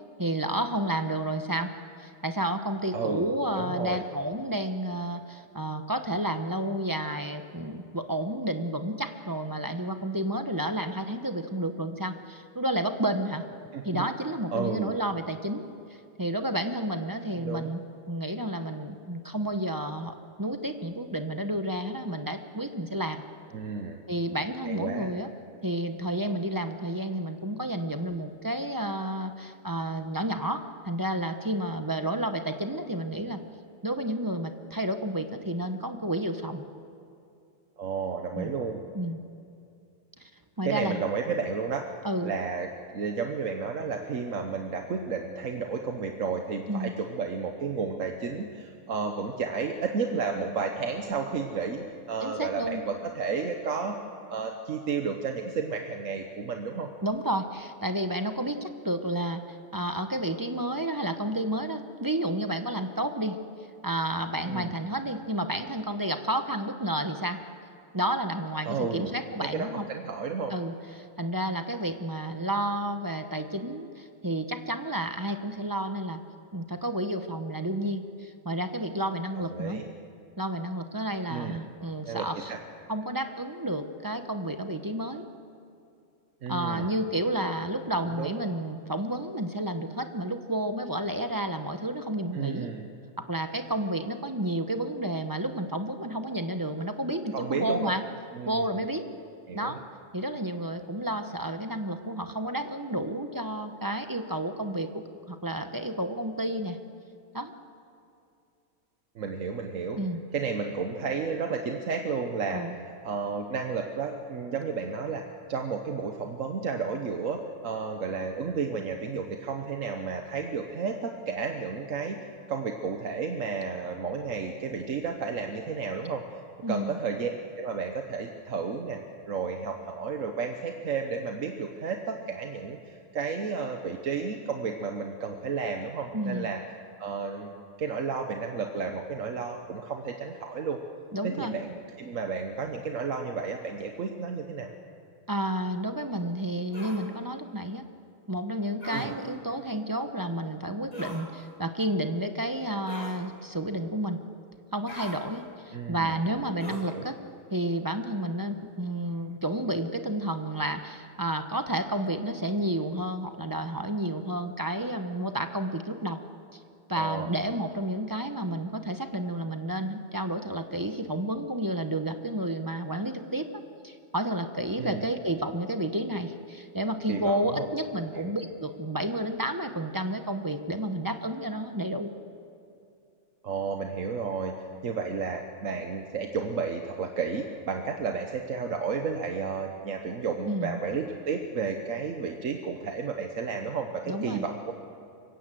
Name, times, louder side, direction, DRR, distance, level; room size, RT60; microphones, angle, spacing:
voice 1, 0.2-1.7 2.0-13.4 13.8-15.6 16.2-23.2 24.1-25.3 25.6-33.4 33.8-36.7 38.4-38.5 38.9-39.2 40.2-40.3 40.6-41.0 42.0-42.3 46.7-46.9 52.2-52.8 57.0-63.4 63.8-67.4 67.9-69.8 70.5-76.2 76.5-79.8 80.4-82.5 82.9-85.3 86.5-92.7 93.3-98.0 98.5-99.0 99.5-99.8 100.1-106.8 107.3-107.5 110.0-110.2 112.5-112.8 126.6-127.0 136.1-136.5 141.1-141.6 145.3-147.8 148.3-154.2 154.7-157.2 157.5-166.2 166.5-166.6 166.9-173.5 173.8-182.1 190.4-190.8 194.1-194.4, right 1 dB, 20° right, 7 dB, 0.9 m, -31 dB
voice 2, 2.9-3.3 3.6-4.0 13.7-14.1 14.5-15.0 17.4-17.7 23.5-24.0 24.7-25.1 37.8-38.8 40.6-41.9 42.2-54.0 54.3-56.9 64.4-64.7 68.6-69.1 69.4-70.5 79.5-79.9 81.3-81.6 82.0-82.6 86.4-86.9 88.0-88.4 92.3-92.9 97.3-97.9 98.3-98.8 99.5-99.8 109.1-110.0 110.3-115.2 115.5-126.4 126.7-127.3 127.6-129.0 129.3-136.6 137.0-140.8 141.2-144.7 148.9-149.2 155.7-156.2 156.6-157.1 167.0-167.3 174.8-175.1 177.1-177.7 178.1-178.4 183.4-194.7, right 5 dB, 90° right, 4 dB, 1.5 m, -32 dB
Male Hurt, 146.7-147.0 148.8-149.1 150.9-151.2 152.9-153.2 154.9-155.2 156.6-156.9, left 1 dB, 30° left, 3.0 m, -40 dB
25.0 x 16.5 x 7.6 m, 2.5 s
omnidirectional pair, 1.3 m